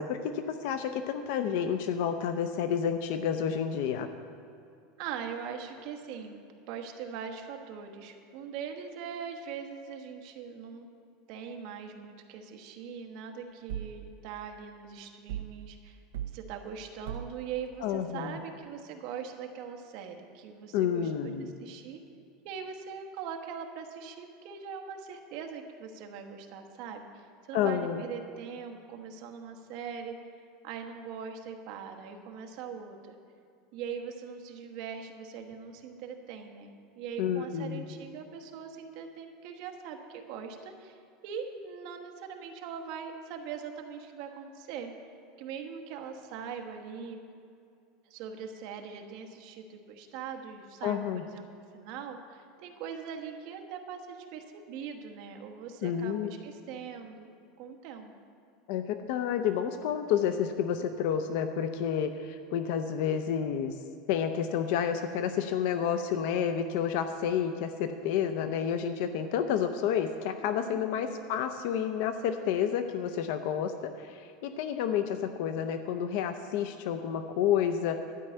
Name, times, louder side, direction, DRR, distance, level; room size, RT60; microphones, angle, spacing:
voice 1, 0.0-4.1 17.8-18.4 20.7-21.5 27.5-28.0 37.2-37.9 50.8-51.2 55.8-56.3 58.7-63.7 64.1-78.0, left 8 dB, 60° left, 8 dB, 0.6 m, -30 dB
voice 2, 5.0-6.4 6.7-10.9 11.3-16.0 16.3-22.0 22.4-30.1 30.6-33.1 33.7-44.9 45.4-47.2 48.1-51.5 51.7-57.3 57.6-58.1 70.7-71.3, right 7 dB, 50° right, 4 dB, 1.2 m, -41 dB
sound 1, 13.7-14.0 15.3-15.6 16.1-16.4 17.1-17.4, right 11 dB, 80° right, 0.5 m, -37 dB
12.0 x 5.5 x 9.0 m, 2.5 s
supercardioid pair, 165°, 0 cm